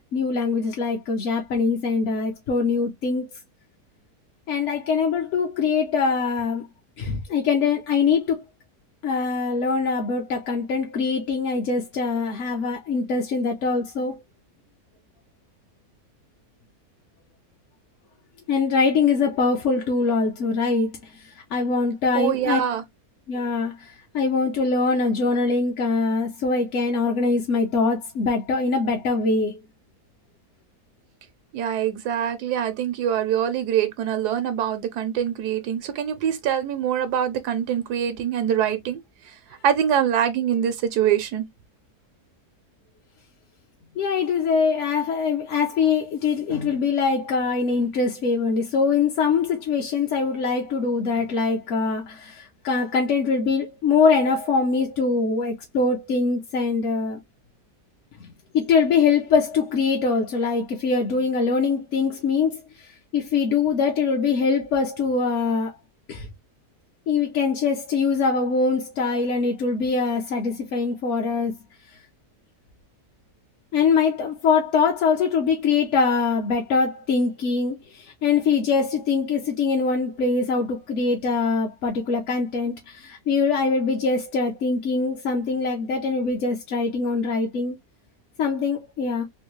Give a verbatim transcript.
new languages like uh, Japanese and uh, explore new things. And I can able to create uh, I can I need to uh, learn about the content creating. I just uh, have an interest in that also. And writing is a powerful tool also, right? I want I, Oh I yeah. yeah, I want to learn a journaling uh, so I can organize my thoughts better in a better way. Yeah, exactly. I think you are really great gonna learn about the content creating. So can you please tell me more about the content creating and the writing? I think I'm lagging in this situation. Yeah, it is a as, as we it, will- it will be like uh, in interest way only. So in some situations, I would like to do that. Like uh, co- content will be more enough for me to explore things, and uh, it will be help us to create also. Like if we are doing a learning things means, if we do that, it will be help us to. Uh, we can just use our own style, and it will be uh, satisfying for us. And my th- for thoughts also, it would be create uh, better thinking. And if we just think sitting in one place how to create a particular content, we will I will be just uh, thinking something like that, and will be just writing on writing something. Yeah.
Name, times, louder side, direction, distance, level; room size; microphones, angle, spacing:
voice 1, 0.1-3.3 4.5-6.7 7.0-8.4 9.0-14.2 18.5-22.6 23.3-29.6 44.0-57.2 58.2-65.8 66.1-66.3 67.1-71.6 73.7-87.8 88.4-89.2, left 4 dB, 60° left, 0.9 m, -23 dB
voice 2, 22.1-22.8 31.5-39.0 39.2-39.3 39.6-41.4, right 9 dB, 85° right, 1.2 m, -24 dB
3.5 x 2.3 x 3.0 m
omnidirectional pair, 1.7 m